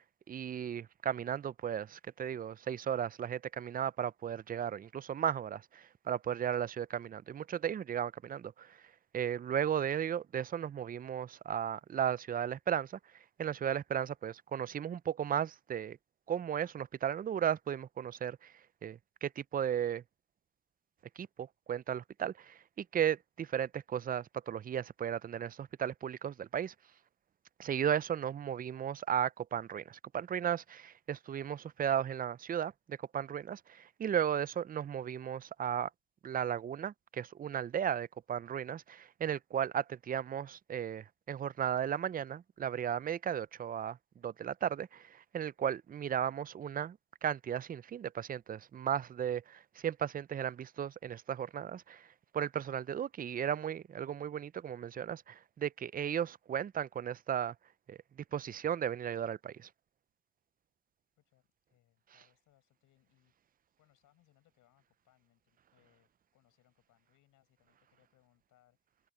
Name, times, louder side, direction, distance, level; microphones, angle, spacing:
voice 1, 0.3-13.0 13.4-16.0 16.3-18.5 18.8-20.0 21.2-26.7 27.6-35.9 36.2-44.0 44.2-52.1 52.3-57.5 57.9-58.0 58.3-59.7, right 9 dB, 30° right, 0.4 m, -35 dB
voice 2, 61.2-63.3 63.8-69.1, left 14 dB, 85° left, 6.0 m, -72 dB
cardioid pair, 90°, 30 cm